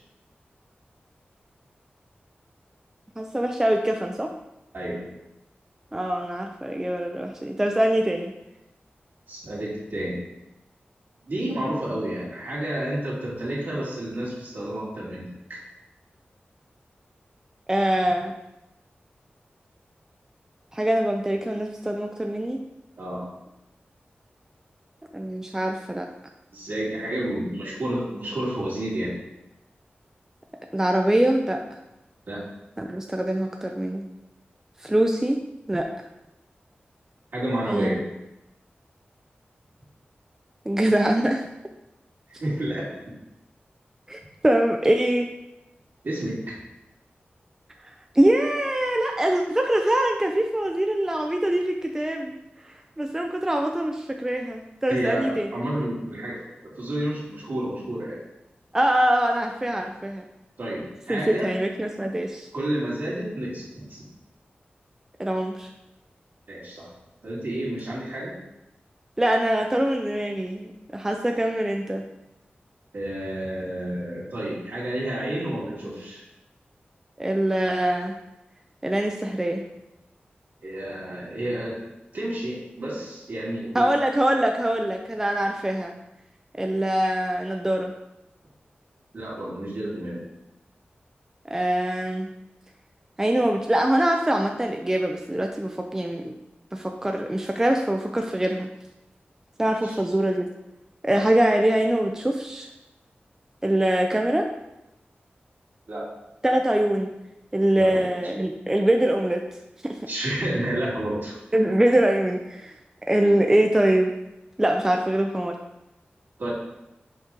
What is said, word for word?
حاسه وحشه قوي الكفن صح؟ ايوه. اه انا عارفه الاجابه ولا وحشه دي. طب اسالني تاني. اسألك التاني. دي معروفة قوي، يعني حاجة انت بتمتلكها بس الناس بتستخدمها اكتر منك. آه حاجه انا بمتلكها والناس بتستخدمها اكتر مني. اه. مش عارفه لا. ازاي؟ دي حاجة مشهورة مشهورة فوازير يعني. العربيه لا. لا. انا بستخدمها اكتر مني. فلوسي لا. حاجة معنوية. مم. جدع. لا. طب ايه؟ اسمك. ياه لا انا فاكره فعلا كان في فوازير العبيطه دي في الكتاب، بس انا من كتر عبطها مش فاكراها. طب هي اسالني تاني. عامة الحاجة الفوازير مش مشهورة مشهورة يعني. اه اه اه انا عارفاها عارفاها طيب بس نسيتها حاجة يعني، ما سمعتهاش. كل ما زادت نقصت. العمر. ماشي صح. طب انت ايه، مش عندك حاجة؟ لا انا طالما من دماغي حاسه كمل انت. آه... طيب حاجة ليها عين وما بتشوفش. ال العين السحريه. هي هي تمشي بس يعني بت... هقول لك هقول لك هقول لك لا انا عارفاها. ال- النضاره. لا برضه مش دي الدماغ. آم، عينه ما بت... لا هو انا عارفه عامه الاجابه، بس دلوقتي بفكر يعني بفكر مش فاكراها، بس بفكر في غيرها. بس أنا عارفه الفزوره دي. آه، حاجه عليها عينه ما بتشوفش. الكاميرا. لا. ثلاث عيون. ال- لا برضه مش كده. البيض الاومليت. مش لا برضه. البيض العيون. ال... ايه طيب. لا مش عارفه غير الحمار. طيب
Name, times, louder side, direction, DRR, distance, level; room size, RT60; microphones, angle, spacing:
voice 1, 3.2-4.3 5.9-8.3 17.7-18.3 20.7-22.6 25.1-26.1 30.7-31.6 32.8-34.1 34.8-35.4 35.7-35.9 37.7-37.9 40.7-41.4 44.1-45.3 48.1-52.4 53.0-55.6 58.7-60.3 61.1-62.5 65.2-65.7 69.2-72.0 77.2-78.2 78.8-79.6 83.7-85.9 86.6-87.9 91.5-92.3 93.2-96.3 96.7-98.7 99.6-100.5 101.0-102.7 103.6-104.5 106.4-107.1 107.5-109.4 109.8-110.0 111.5-112.7 113.1-114.1 114.6-115.6, right 1 dB, 15° right, 3 dB, 0.4 m, -23 dB
voice 2, 4.7-5.1 9.3-10.2 11.2-15.6 23.0-23.3 26.5-29.1 32.3-32.4 37.3-38.0 42.4-42.9 46.0-46.4 54.9-58.2 60.6-61.6 62.5-64.0 66.5-66.9 67.2-68.4 72.9-76.2 80.6-81.8 82.1-83.9 89.1-90.2 99.8-100.0 105.9-106.1 107.8-108.0 110.1-111.4 116.4-116.5, right 1 dB, 65° right, -6 dB, 2.2 m, -30 dB
5.3 x 5.3 x 3.7 m, 0.91 s
wide cardioid pair, 100°, 4 cm